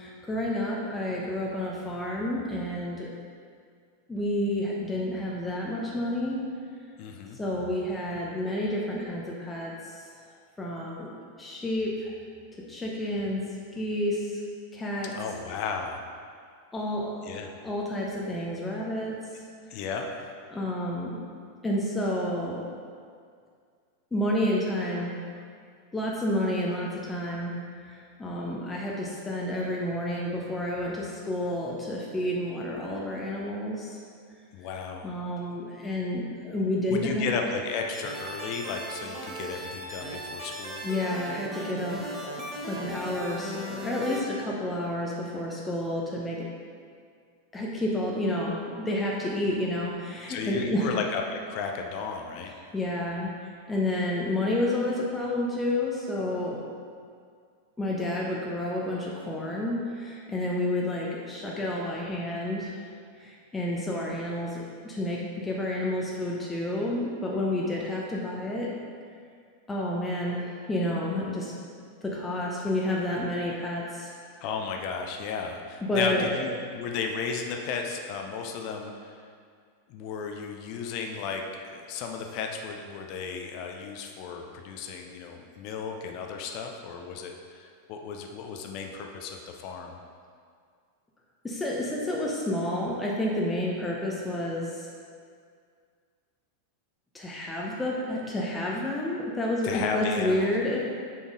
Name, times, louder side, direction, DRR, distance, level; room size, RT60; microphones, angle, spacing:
voice 1, 0.0-3.1 4.1-6.5 7.3-10.2 10.6-12.1 12.7-13.5 13.7-14.4 14.7-15.1 16.7-17.2 17.6-19.2 19.7-19.8 20.5-21.2 21.6-22.7 24.1-25.2 25.9-34.0 35.0-37.3 40.8-46.5 47.5-51.0 52.7-53.3 53.7-56.6 57.8-62.9 63.1-68.7 69.7-71.5 72.0-74.1 75.8-76.5 91.4-94.9 97.1-100.8, left 1 dB, 10° left, -3 dB, 0.8 m, -30 dB
voice 2, 7.0-7.4 15.1-16.0 17.3-17.5 19.7-20.1 34.5-35.1 36.9-40.8 50.3-52.5 74.4-79.1 79.9-90.0 99.6-100.5, left 5 dB, 45° left, 3 dB, 0.7 m, -34 dB
sound 1, 37.9-44.2, equal, 10° right, 1.1 m, -37 dB
7.1 x 5.5 x 3.7 m, 2.1 s
figure-of-eight pair, 90°, 0 cm